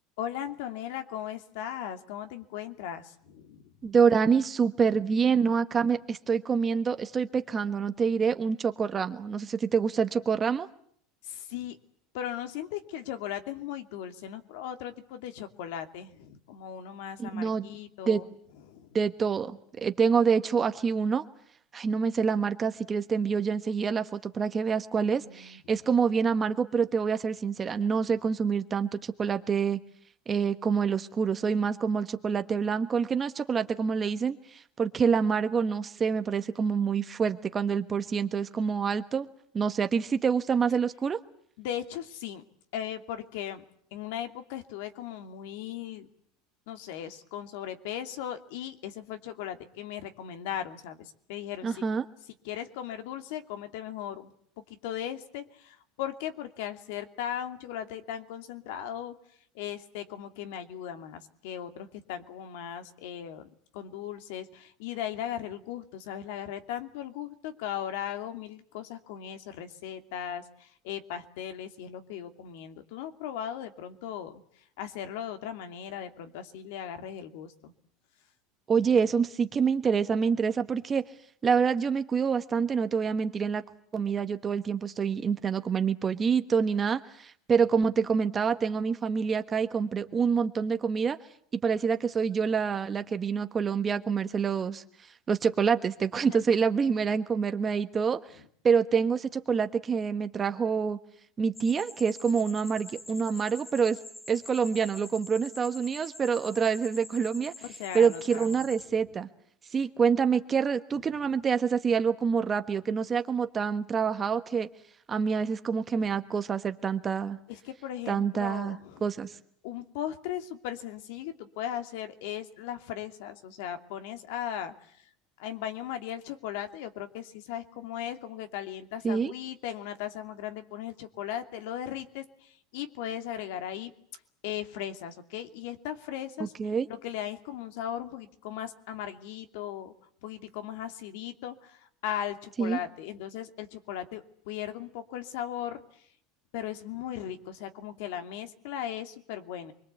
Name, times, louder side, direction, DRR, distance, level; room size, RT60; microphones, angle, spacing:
voice 1, 0.2-3.7 11.2-11.8 12.1-18.3 18.7-18.9 25.2-25.6 41.6-42.4 42.7-43.6 43.9-46.1 46.7-51.8 52.4-54.3 54.7-59.1 59.5-74.4 74.8-77.7 96.3-96.4 107.6-108.7 111.1-111.2 116.0-116.1 117.5-119.0 119.6-125.0 125.4-133.9 134.4-136.5 136.9-139.9 140.2-145.8 146.5-149.7, left 10 dB, 75° left, 8 dB, 2.7 m, -37 dB
voice 2, 3.8-10.7 17.2-17.7 18.1-18.2 18.9-21.2 21.7-29.8 30.3-39.3 39.5-41.2 51.6-52.1 78.7-81.1 81.4-83.6 83.9-91.2 91.6-94.8 95.3-98.2 98.6-101.0 101.4-104.0 104.3-107.5 107.9-109.3 109.7-114.7 115.1-117.4 118.1-119.3 129.0-129.3 136.4-136.9 142.6-142.8, right 6 dB, 20° right, 9 dB, 1.3 m, -26 dB
sound 1, 101.6-108.9, left 2 dB, 10° left, 2.1 m, -47 dB
28.5 x 22.5 x 8.3 m, 0.64 s
supercardioid pair, 150°, 0 cm